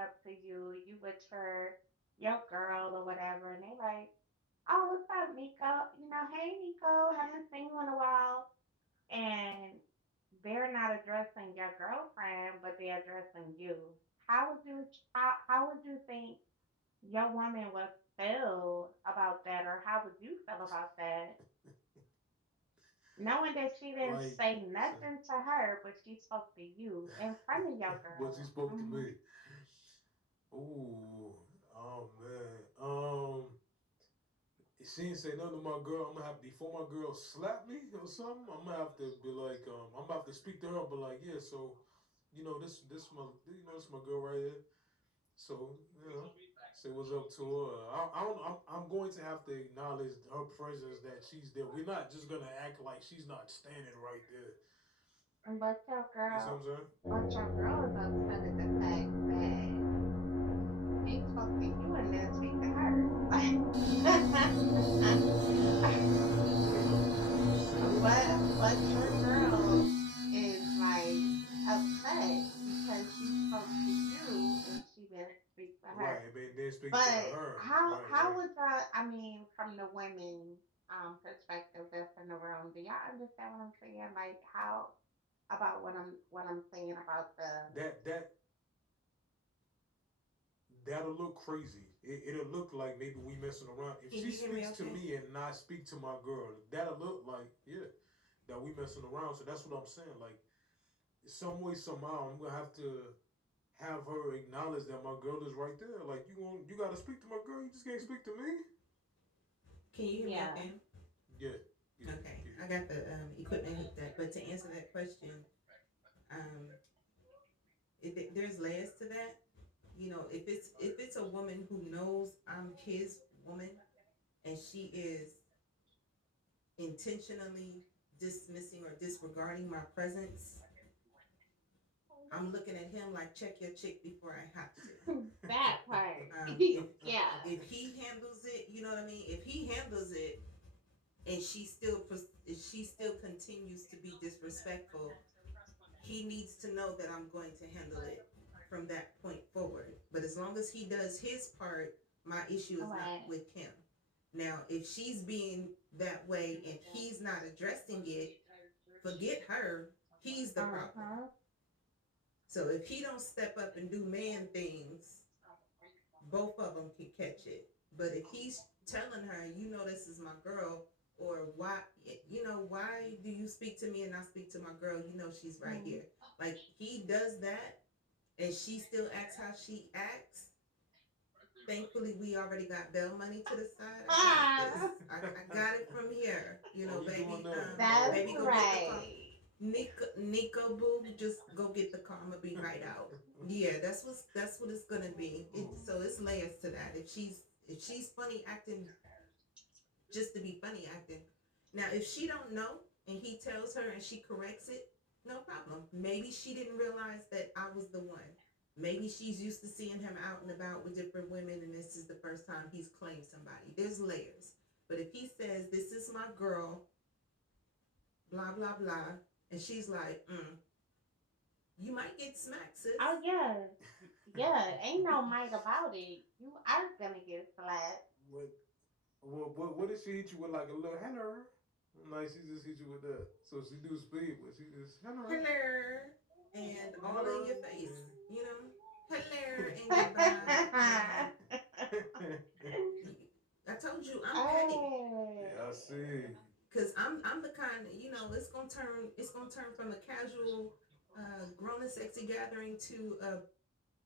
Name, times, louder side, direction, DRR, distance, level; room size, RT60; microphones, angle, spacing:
voice 1, 0.0-1.7 2.2-4.1 4.7-8.4 9.1-9.8 10.4-13.9 14.3-14.8 15.1-16.3 17.0-17.9 18.2-21.3 23.2-28.3 28.7-29.0 46.6-46.7 55.4-56.6 57.1-59.8 61.0-63.5 64.0-64.5 65.0-66.1 67.8-69.9 70.3-71.2 71.6-76.2 76.9-80.6 80.9-84.9 85.5-87.8 110.1-110.7 115.7-115.8 117.3-117.4 122.7-122.8 125.0-125.1 132.1-132.4 135.1-136.7 137.0-137.5 143.0-143.1 144.1-144.2 144.6-144.7 145.6-145.7 147.9-148.1 148.5-148.6 152.8-153.3 156.8-157.0 158.3-159.0 160.6-161.3 164.3-164.4 165.4-165.5 175.6-176.6 179.2-179.3 181.6-181.7 184.1-184.9 187.8-189.3 195.8-195.9 199.1-199.2 223.0-223.7 224.3-228.0 236.5-237.1 238.1-239.1 239.9-241.9 242.7-243.0 244.3-245.7 248.1-248.2 250.5-250.6, right 2 dB, 25° right, -1 dB, 0.4 m, -37 dB
voice 2, 22.8-23.3 24.0-24.4 24.9-25.0 27.0-27.4 28.1-30.0 30.5-33.5 34.8-42.0 42.3-44.6 45.4-46.3 46.7-54.8 56.3-56.9 66.6-69.4 71.0-71.3 75.9-78.4 87.7-88.3 90.7-97.9 98.5-100.3 101.2-103.1 103.7-108.7 111.3-111.6 112.0-112.7 134.7-135.1 136.2-136.8 137.3-137.6 168.2-168.3 184.3-184.4 185.2-185.6 186.2-186.5 186.8-189.1 192.5-193.5 195.5-195.8 223.8-224.5 225.3-225.4 228.2-228.5 229.2-231.5 231.9-235.5 237.0-238.2 239.1-239.2 239.6-240.0 240.4-241.0 241.9-242.7 243.0-243.1 245.4-246.5 251.4-251.5, equal, 5° right, -4 dB, 0.8 m, -45 dB
sound 1, 57.0-69.8, equal, 20° left, 1.0 m, -33 dB
sound 2, 63.7-74.8, left 6 dB, 55° right, 0.8 m, -36 dB
voice 3, 94.1-94.9 109.9-110.8 112.0-115.4 116.3-116.7 118.0-119.3 119.9-123.1 123.4-123.8 124.4-125.3 126.8-127.8 128.2-130.4 132.3-133.9 134.2-134.7 136.3-136.8 137.4-140.3 141.3-145.1 146.0-148.2 148.7-151.9 152.2-153.7 154.3-158.3 159.0-159.9 160.2-161.1 162.5-165.0 166.2-167.6 167.9-168.6 168.9-170.8 171.2-176.0 176.4-176.5 176.8-177.7 178.4-180.2 181.7-184.7 185.1-185.2 185.5-189.0 189.6-193.0 193.4-197.3 197.7-198.9 200.1-201.2 201.7-202.8 203.1-204.8 205.2-208.3 208.8-214.3 214.9-216.8 218.3-219.2 219.5-220.5 221.8-223.0 235.3-236.1 236.5-237.9 238.3-238.7 239.1-240.5 240.8-241.3 243.0-243.1 243.7-244.8 246.7-250.7 251.1-253.4, left 2 dB, 80° left, -1 dB, 0.8 m, -42 dB
3.3 x 2.1 x 2.4 m, 0.32 s
head